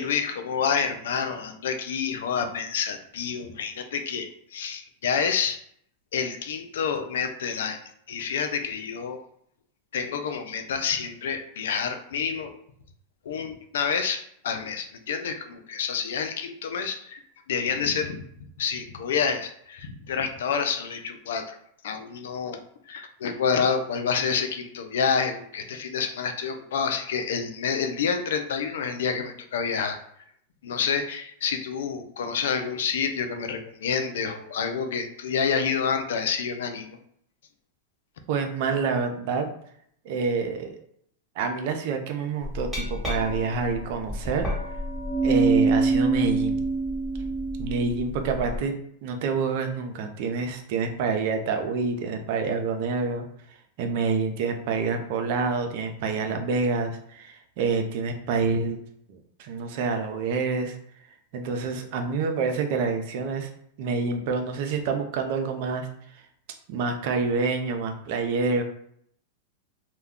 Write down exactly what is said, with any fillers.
Luis, ¿cómo vas, hermano? Ando aquí, joda, pensativo. Imagínate que ya es el quinto mes del año. Y fíjate que yo tengo como meta siempre viajar mínimo una vez al mes. ¿Me entiendes? Como que, o sea, si ya es el quinto mes, deberían de ser cinco viajes. Pero hasta ahora solo he hecho cuatro. Aún no, no he cuadrado cuál va a ser ese quinto viaje, porque este fin de semana estoy ocupado, así que el, mes- el día del treinta y uno es el día que me toca viajar. No sé si tú conoces algún sitio que me recomiendes o algo que tú ya hayas ido antes, a ver si yo me animo. Pues man, la verdad, eh, a mí la ciudad que más me gustó tipo para viajar y conocer eh, ha sido Medellín. Medellín porque aparte no te aburres nunca, tienes, tienes para ir a Itagüí, tienes para ir a Río Negro, en Medellín tienes para ir al Poblado, tienes para ir a Las Vegas, eh, tienes para ir, no sé, a Laureles. Entonces a mí me parece que la dirección es Medellín, pero no sé si estás buscando algo más, más caribeño, más playero.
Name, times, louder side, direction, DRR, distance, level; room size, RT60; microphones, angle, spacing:
voice 1, 0.0-4.3 4.5-5.6 6.1-7.8 8.1-9.2 9.9-12.5 13.3-17.2 17.5-18.2 18.6-21.6 21.8-22.6 22.9-30.0 30.6-37.0, left 6 dB, 80° left, 7 dB, 0.4 m, -28 dB
voice 2, 38.3-39.5 40.0-40.8 41.4-44.5 45.2-46.6 47.6-48.7 49.0-53.2 53.8-58.8 59.1-60.8 61.3-63.5 63.8-65.9 66.1-66.2 66.7-68.6, right 4 dB, 60° right, 5 dB, 0.5 m, -27 dB
Glass, 42.4-48.6, right 3 dB, 5° right, 1.3 m, -26 dB
2.2 x 2.2 x 3.5 m, 0.68 s
supercardioid pair, 135°, 0 cm